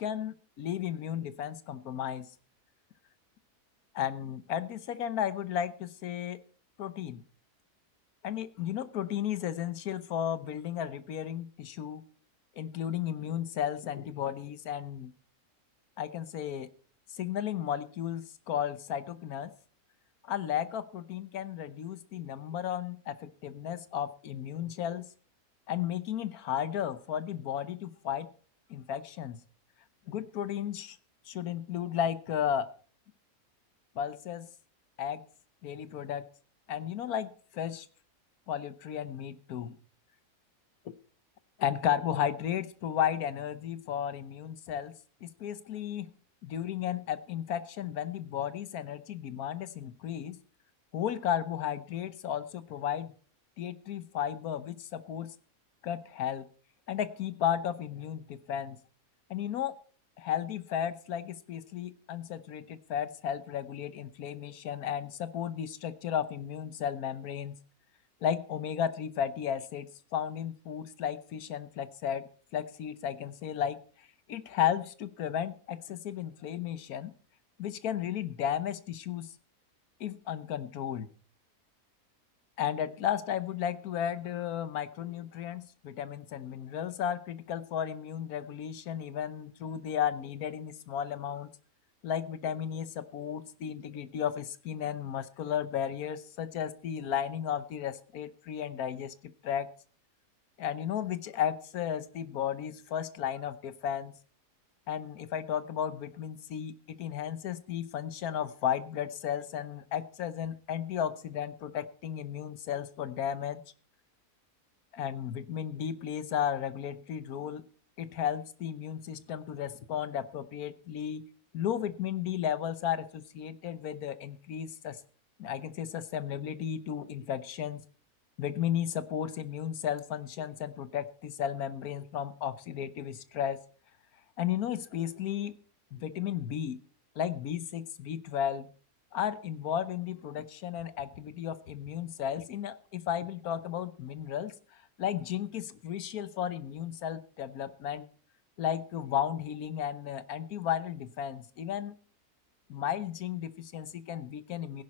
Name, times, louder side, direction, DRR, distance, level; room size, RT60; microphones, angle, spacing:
voice 1, 0.0-2.3 3.9-6.4 6.8-7.2 8.2-12.0 12.6-15.1 16.0-16.7 17.1-19.5 20.2-25.0 25.7-28.3 28.7-29.4 30.1-31.0 31.3-32.7 33.9-34.5 35.0-35.2 35.6-36.3 36.7-37.9 38.5-39.8 40.8-40.9 41.6-44.9 45.2-46.1 46.4-50.4 50.9-53.1 53.6-55.3 55.8-56.5 56.9-58.8 59.3-59.7 60.2-67.6 68.2-72.2 72.5-77.1 77.6-79.3 80.0-81.1 82.6-91.5 92.0-99.1 99.4-99.7 100.6-104.1 104.9-113.6 114.9-117.6 118.0-121.2 121.5-125.0 125.4-127.8 128.4-133.6 134.4-135.6 135.9-136.8 137.2-138.7 139.1-148.0 148.6-152.0 152.7-154.8, left 9 dB, 75° left, 13 dB, 1.4 m, -34 dB
16.0 x 10.5 x 4.2 m, 0.42 s
omnidirectional pair, 1.6 m